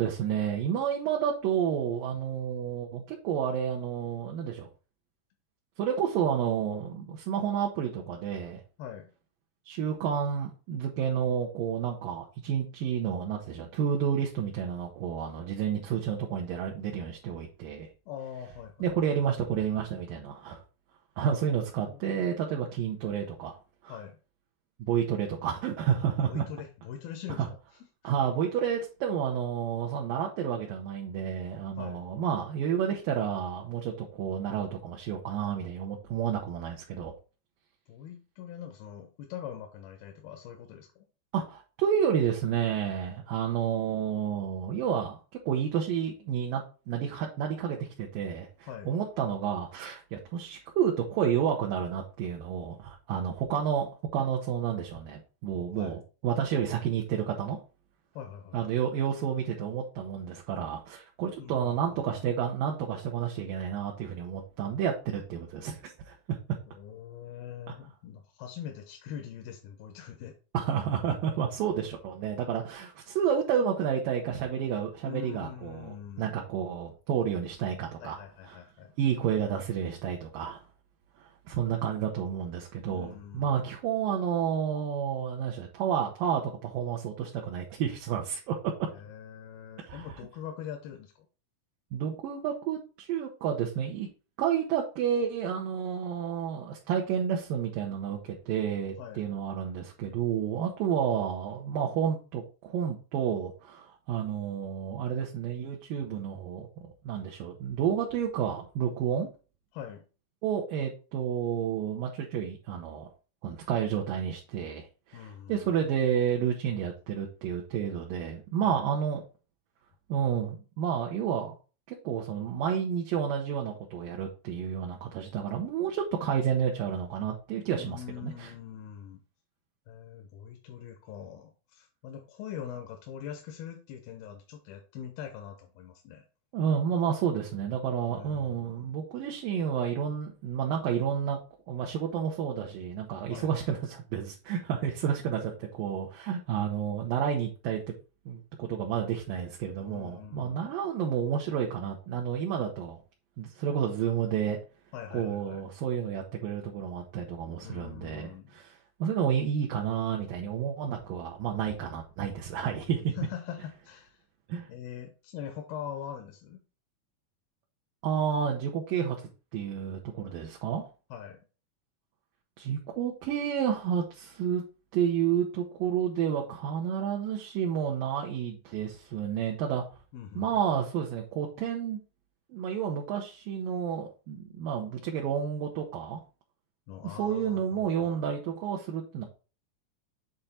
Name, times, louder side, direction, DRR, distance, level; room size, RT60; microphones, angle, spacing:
voice 1, 0.0-4.7 5.8-8.6 9.7-17.9 18.8-20.6 21.2-23.6 23.8-24.0 24.8-26.4 27.4-27.5 28.0-37.1 41.3-45.2 45.5-57.6 58.5-66.4 67.7-67.8 70.5-75.9 76.2-78.2 79.0-80.6 81.5-88.5 89.9-90.1 91.9-94.1 94.4-109.3 110.4-113.1 113.4-119.2 120.1-121.6 121.9-128.5 136.5-141.4 141.7-147.8 148.3-153.0 153.4-154.6 155.1-158.6 159.0-163.1 164.5-164.7 168.0-169.2 169.5-170.9 172.6-174.6 174.9-179.8 180.4-182.0 182.5-186.2 187.0-189.3, right 8 dB, 75° right, 0 dB, 2.5 m, -30 dB
voice 2, 8.8-9.1 18.1-18.9 21.2-21.5 21.8-22.3 23.9-24.2 26.2-27.5 28.0-28.1 31.8-32.0 37.9-41.1 48.6-48.9 55.8-56.0 58.2-58.7 61.4-62.2 66.7-70.4 75.0-76.3 78.0-78.9 82.9-83.7 88.9-91.3 99.0-99.3 109.7-110.0 115.1-115.8 118.6-118.8 127.8-129.2 129.9-136.2 138.1-139.0 143.3-143.5 149.8-150.7 154.9-155.6 157.6-158.6 162.5-162.7 163.0-164.2 164.7-166.6 171.1-171.5 180.1-180.8 186.9-188.3, left 9 dB, 85° left, 4 dB, 2.6 m, -43 dB
7.9 x 3.8 x 4.2 m, 0.34 s
omnidirectional pair, 4.3 m